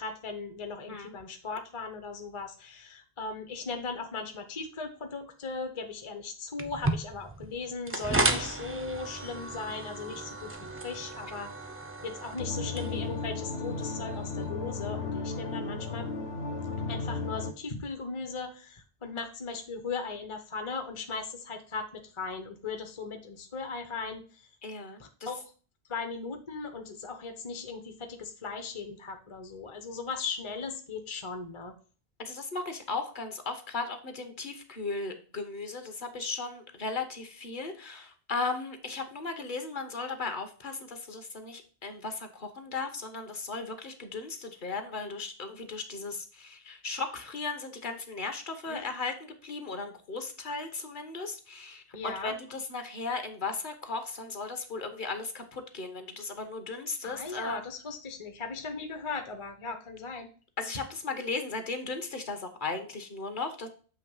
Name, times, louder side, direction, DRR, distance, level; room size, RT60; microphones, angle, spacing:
voice 1, 0.0-10.5 10.8-11.5 12.0-16.1 16.9-24.5 25.0-25.5 25.9-31.7 48.7-48.9 51.9-52.3 57.0-60.3, left 4 dB, 35° left, 5 dB, 0.6 m, -38 dB
sound 1, 6.6-14.5, right 2 dB, 20° right, 0.3 m, -34 dB
sound 2, 12.4-17.5, left 3 dB, 75° left, 0.9 m, -34 dB
voice 2, 24.6-25.3 32.2-57.6 60.6-63.7, left 3 dB, 50° left, 6 dB, 1.0 m, -36 dB
7.1 x 3.0 x 5.4 m, 0.40 s
omnidirectional pair, 1.1 m